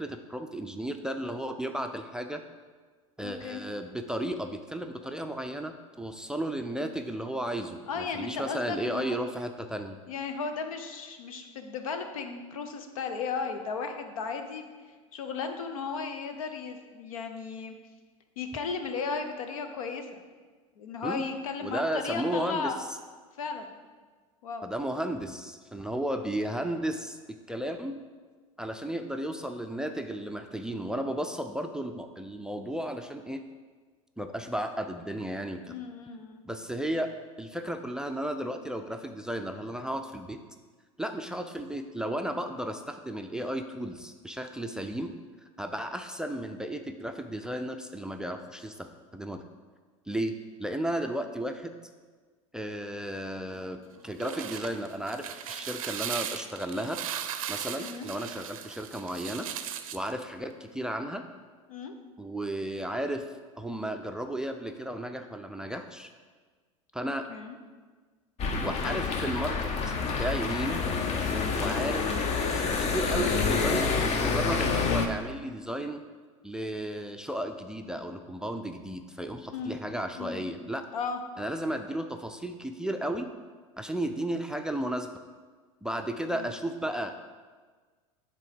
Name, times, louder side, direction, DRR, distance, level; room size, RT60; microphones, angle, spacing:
voice 1, 0.0-2.4 3.2-10.0 21.0-21.2 21.6-22.7 24.6-28.0 28.6-33.4 34.2-35.7 36.4-37.1 37.4-40.4 41.0-45.1 45.6-49.4 50.1-50.3 50.6-51.7 52.5-57.0 57.5-59.5 59.9-61.2 62.2-63.2 63.6-66.1 66.9-67.3 68.5-70.9 71.5-76.0 76.4-80.8 81.4-83.3 83.8-85.1 85.8-87.1, right 1 dB, 5° right, 6 dB, 0.4 m, -34 dB
voice 2, 3.2-3.6 7.9-9.2 10.1-14.7 15.1-17.8 18.4-20.2 20.8-22.8 23.4-23.8 24.4-24.7 35.7-36.4 42.3-42.5 57.8-58.1 61.7-61.9 67.3-67.6 79.5-79.7 80.2-80.4 80.9-81.2 86.2-86.5, left 5 dB, 75° left, 6 dB, 0.7 m, -35 dB
sound 1, 54.0-60.1, right 9 dB, 80° right, 0.5 m, -37 dB
sound 2, 68.4-75.1, left 5 dB, 40° left, 0.8 m, -28 dB
7.5 x 3.6 x 5.0 m, 1.4 s
hypercardioid pair, 85°, 18 cm